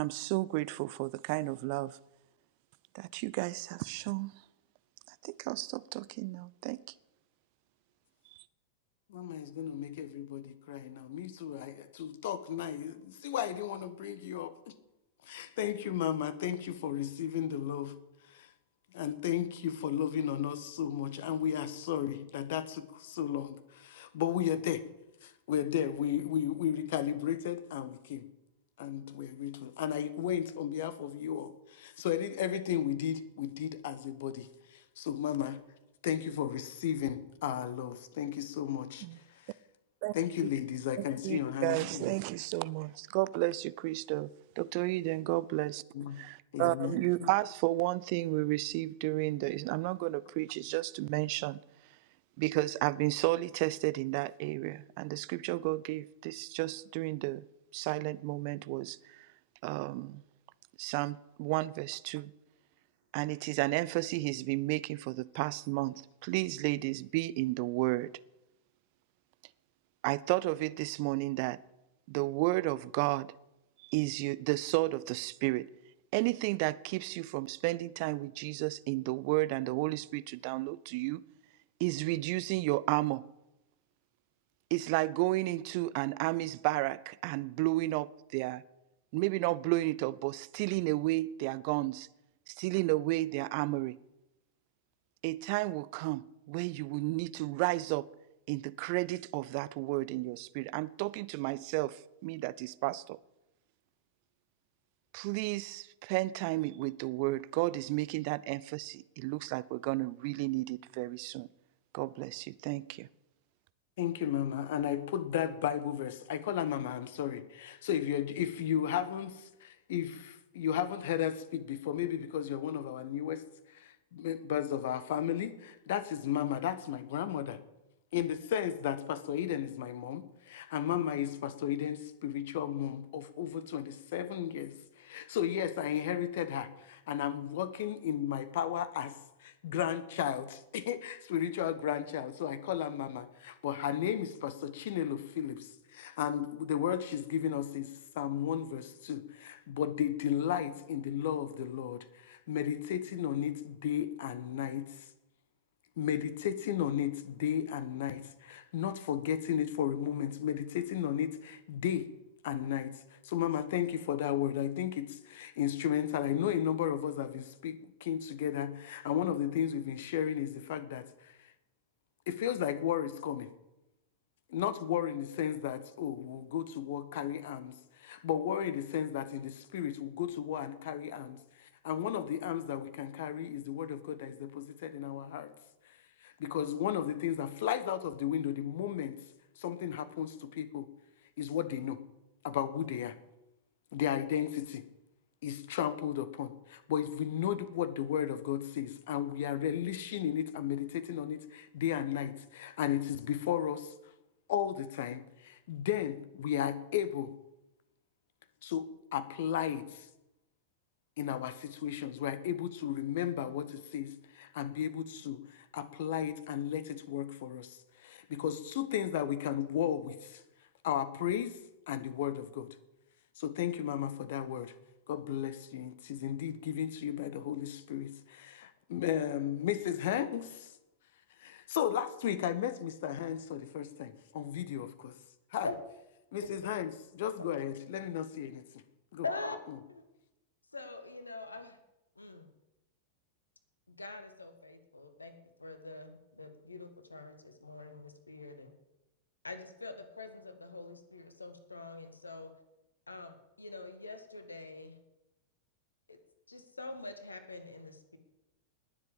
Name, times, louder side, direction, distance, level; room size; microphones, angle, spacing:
voice 1, 0.0-2.0 2.9-4.3 5.1-6.8 39.0-39.2 40.0-40.1 41.2-44.3 44.6-45.8 46.2-51.6 52.4-57.4 57.7-59.3 59.6-60.2 60.8-62.3 63.1-68.1 70.0-71.6 72.1-73.3 73.8-75.7 76.1-81.2 81.8-83.3 84.7-88.6 89.1-92.1 92.5-94.0 95.2-98.1 98.5-103.2 105.1-111.5 111.9-113.1, right 20 dB, 45° right, 0.5 m, -32 dB
voice 2, 9.1-14.7 15.2-18.0 18.3-18.5 18.9-24.8 25.2-28.2 28.8-35.6 36.0-39.1 40.1-42.1 45.9-46.2 46.5-47.3 114.0-123.4 123.7-127.6 128.1-155.1 156.0-162.1 162.4-171.3 172.3-173.5 174.5-185.5 186.2-189.2 189.6-190.9 191.4-192.0 192.4-193.1 193.9-194.8 195.4-203.9 204.5-207.3 208.6-210.1 211.2-220.4 220.8-221.6 221.9-222.7 223.4-224.7 225.1-230.7 231.4-235.1 235.5-235.7 236.3-236.9 237.1-238.6 239.1-239.2, left 10 dB, 55° left, 1.2 m, -34 dB
voice 3, 239.2-239.6 239.9-240.0 240.7-241.8 242.2-242.5 243.9-248.7 249.4-252.5 253.1-255.0 256.1-256.2 256.5-258.2, left 3 dB, 80° left, 1.9 m, -43 dB
19.5 x 7.7 x 8.7 m
figure-of-eight pair, 90°, 0 cm